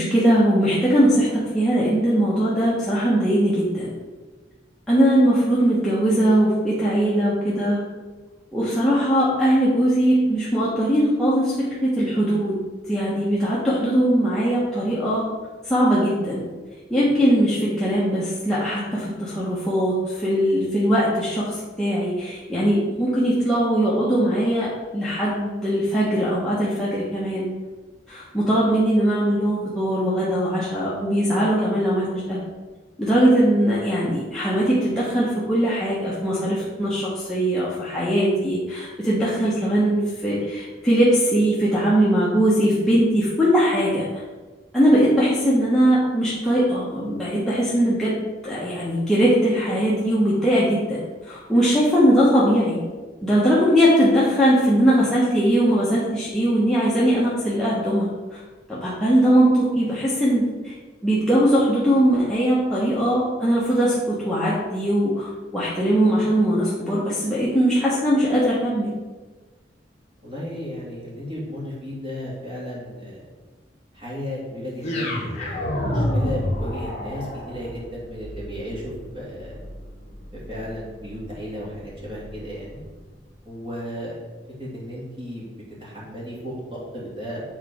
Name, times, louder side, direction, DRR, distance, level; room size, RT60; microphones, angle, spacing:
voice 1, 0.0-3.9 4.9-7.9 8.5-12.6 12.9-15.2 15.6-16.5 16.9-27.5 28.1-32.4 33.0-44.1 44.7-51.0 51.3-52.8 53.2-58.4 58.7-60.7 61.0-68.9, equal, ahead, -10 dB, 1.2 m, -20 dB
voice 2, 70.2-73.3 73.9-79.6 80.3-82.8 83.4-84.2 84.6-85.5 85.8-87.4, equal, 30° right, -5 dB, 2.3 m, -34 dB
sound 1, 74.8-83.0, left 1 dB, 40° left, 1.4 m, -30 dB
7.5 x 4.3 x 5.0 m, 1.3 s
head